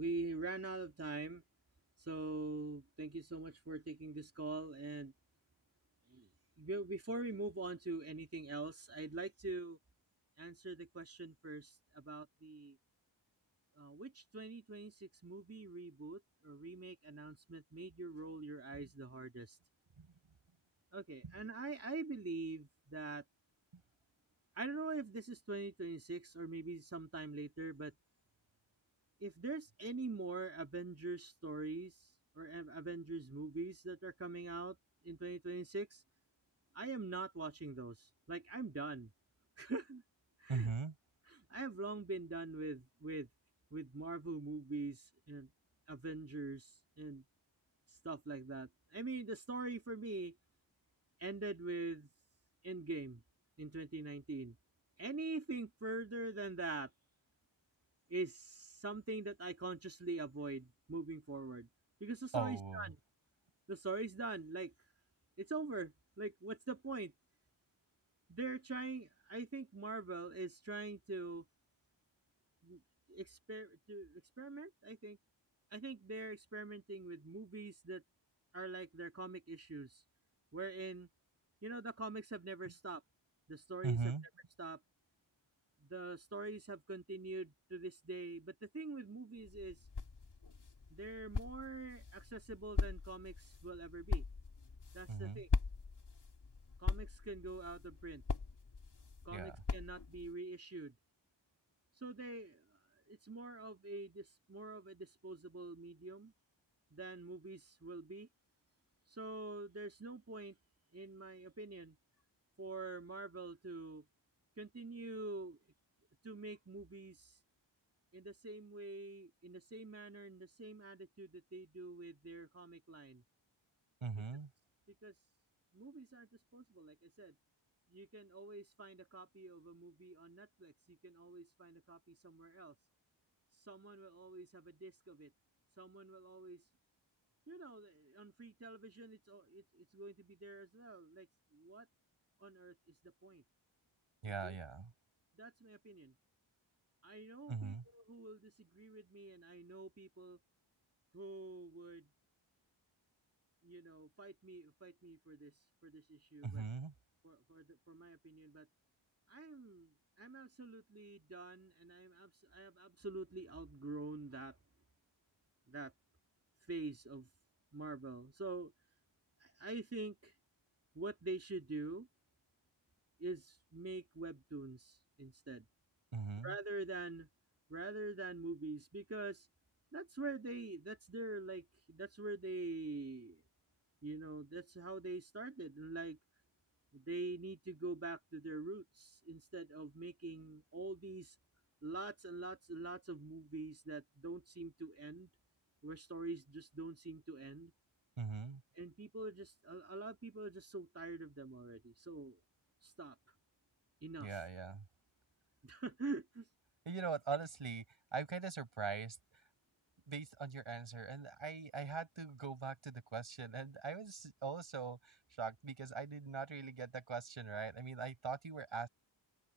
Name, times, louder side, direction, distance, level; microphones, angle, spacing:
voice 1, 0.0-1.4 2.0-5.1 6.1-6.3 6.6-9.8 10.4-12.8 13.8-19.6 20.9-23.2 24.6-27.9 29.2-34.8 35.0-36.0 36.7-39.1 39.6-40.0 40.4-40.7 41.3-43.3 43.7-45.5 45.9-47.2 47.9-50.3 51.2-52.1 52.6-53.2 53.6-54.5 55.0-56.9 58.1-61.7 62.0-63.0 63.7-64.7 65.4-67.1 68.3-71.4 72.6-72.8 73.1-75.2 75.7-78.0 78.5-80.0 80.5-81.1 81.6-83.0 83.5-84.0 84.6-84.8 85.8-89.8 90.9-94.2 94.9-95.5 96.8-98.2 99.2-100.9 102.0-102.6 103.1-106.3 106.9-108.3 109.1-110.6 110.9-112.0 112.6-114.0 114.6-115.6 116.2-117.4 118.1-123.2 125.0-125.1 125.7-127.3 127.9-132.7 133.6-135.3 135.8-136.6 137.5-141.3 141.5-141.9 142.4-142.7 143.2-143.4 144.4-144.5 145.4-146.1 147.0-150.4 151.1-152.1 153.6-155.5 155.8-156.6 157.2-158.7 159.3-159.9 160.2-164.6 165.7-165.9 166.7-167.3 167.7-168.7 169.4-170.3 171.0-172.1 173.2-175.6 176.4-177.3 177.7-179.5 179.9-183.4 184.0-186.2 186.9-191.3 191.8-195.3 195.8-197.7 198.8-202.4 202.8-203.2 204.0-204.4 205.6-206.5, right 3 dB, 30° right, 2.3 m, -45 dB
voice 2, 40.5-40.9 62.3-62.9 83.8-84.2 95.1-95.4 99.3-99.6 124.0-124.5 144.2-144.9 147.5-147.8 156.4-156.9 176.1-176.6 198.2-198.6 204.2-204.8 206.9-207.9 208.1-209.2 210.1-218.9, right 5 dB, 75° right, 5.4 m, -41 dB
sound 1, 89.4-100.3, left 4 dB, 55° left, 3.0 m, -41 dB
wide cardioid pair, 70°, 48 cm